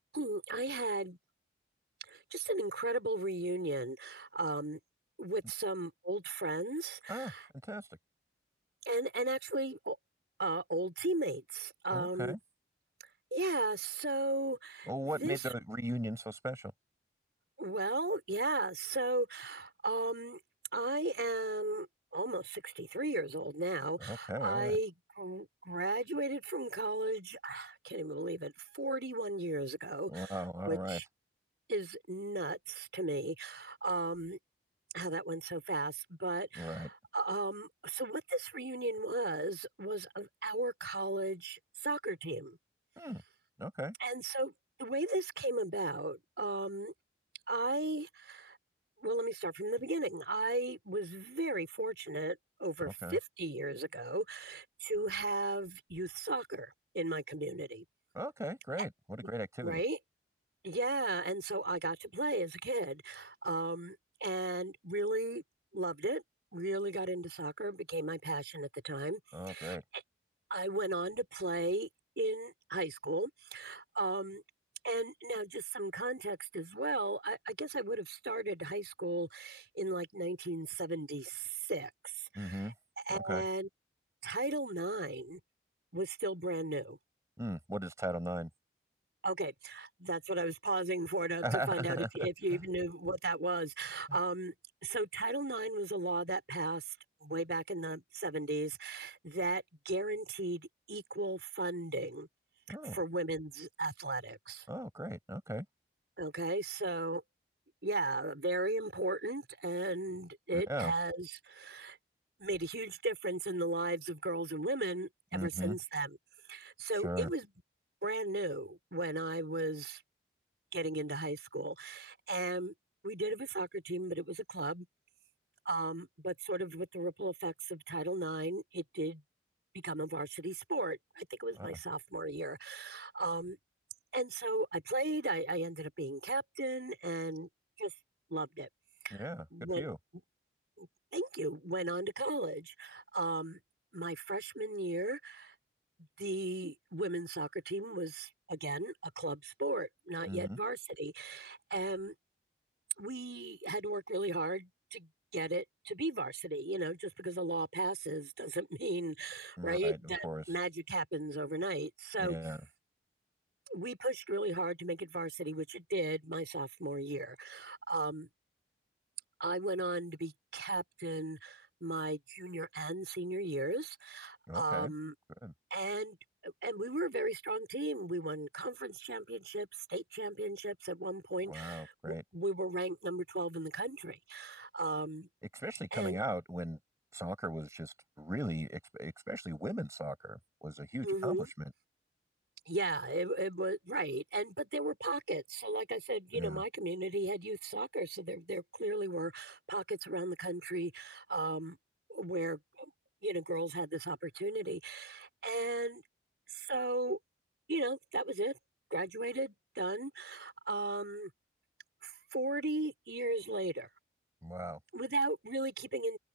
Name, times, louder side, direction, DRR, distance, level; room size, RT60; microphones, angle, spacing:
voice 1, 0.1-1.2 2.1-4.8 5.2-7.5 8.9-10.0 10.4-12.3 13.3-15.4 17.6-20.4 20.7-31.0 31.7-34.4 34.9-42.6 44.0-44.5 44.8-46.9 47.5-48.6 49.0-57.8 58.8-58.9 59.6-60.0 60.6-65.4 65.7-66.2 66.5-69.2 69.5-70.0 70.5-71.9 72.2-74.4 74.8-82.7 83.1-83.7 84.2-85.4 85.9-87.0 89.2-94.5 94.8-96.8 97.2-102.3 102.7-104.7 106.2-107.2 107.8-112.0 112.4-116.2 116.5-117.5 118.0-120.0 120.7-122.7 123.0-124.9 125.7-129.2 129.7-133.6 134.1-137.5 137.8-137.9 138.3-138.7 139.0-139.9 140.8-143.6 143.9-145.5 146.2-152.1 153.0-162.4 163.7-168.3 169.4-175.1 175.7-176.2 176.4-185.3 185.9-186.2 191.0-191.5 192.7-201.8 202.1-202.9 203.2-206.0 206.5-207.2 207.7-208.6 208.9-211.3 212.0-213.9 214.9-216.2, right 2 dB, 75° right, 5.5 m, -36 dB
voice 2, 11.9-12.4 14.9-16.7 24.0-24.8 30.1-31.0 36.6-36.9 43.0-43.2 43.6-43.9 52.8-53.2 58.1-59.8 69.3-69.8 82.4-82.7 83.1-83.4 87.4-88.5 91.4-92.1 92.5-92.6 102.7-103.0 104.7-105.7 110.5-110.9 115.3-115.8 117.0-117.3 131.6-131.7 139.1-139.5 139.8-140.0 150.3-150.6 159.6-160.0 160.2-160.6 162.2-162.6 174.5-174.9 175.4-175.5 181.5-182.2 185.5-186.8 187.1-191.5 196.3-196.6 214.4-214.8, right 1 dB, 15° right, 7.1 m, -39 dB
open air
head